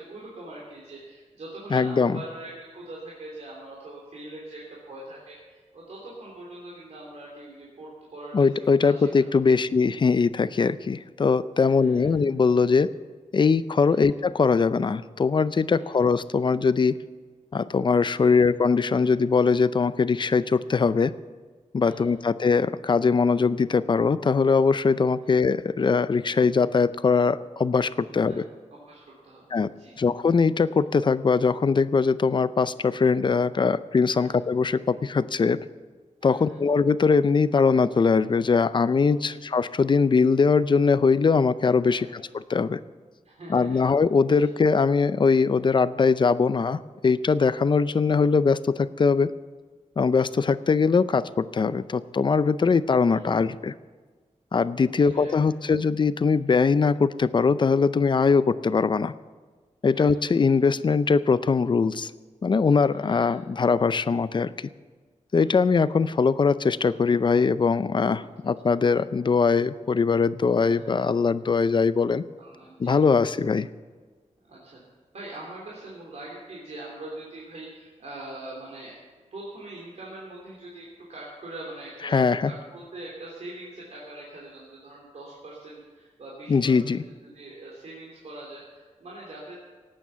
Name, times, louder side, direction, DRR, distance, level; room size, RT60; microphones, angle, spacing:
voice 1, 0.0-9.2 11.6-12.1 13.9-14.1 15.6-15.9 18.2-18.4 21.8-22.2 25.2-25.3 28.1-28.4 28.7-29.9 34.2-34.4 36.2-36.6 39.2-39.4 41.8-42.1 43.2-43.8 44.3-44.5 53.1-53.3 54.9-55.6 59.9-60.4 62.9-63.4 65.3-65.7 68.2-68.3 70.6-71.0 72.4-73.1 74.5-74.8 75.1-79.0 79.3-89.6, right 2 dB, 70° right, -5 dB, 3.3 m, -43 dB
voice 2, 1.7-2.2 8.3-12.9 13.3-17.0 17.5-21.1 21.7-28.5 29.5-29.7 30.0-35.6 36.2-42.8 43.5-49.3 50.0-53.7 54.5-59.1 59.8-62.1 62.4-64.7 65.3-72.2 72.8-73.7 82.1-82.5 86.5-87.0, left 5 dB, 40° left, 15 dB, 0.5 m, -21 dB
18.0 x 8.8 x 7.0 m, 1.4 s
wide cardioid pair, 135°, 12 cm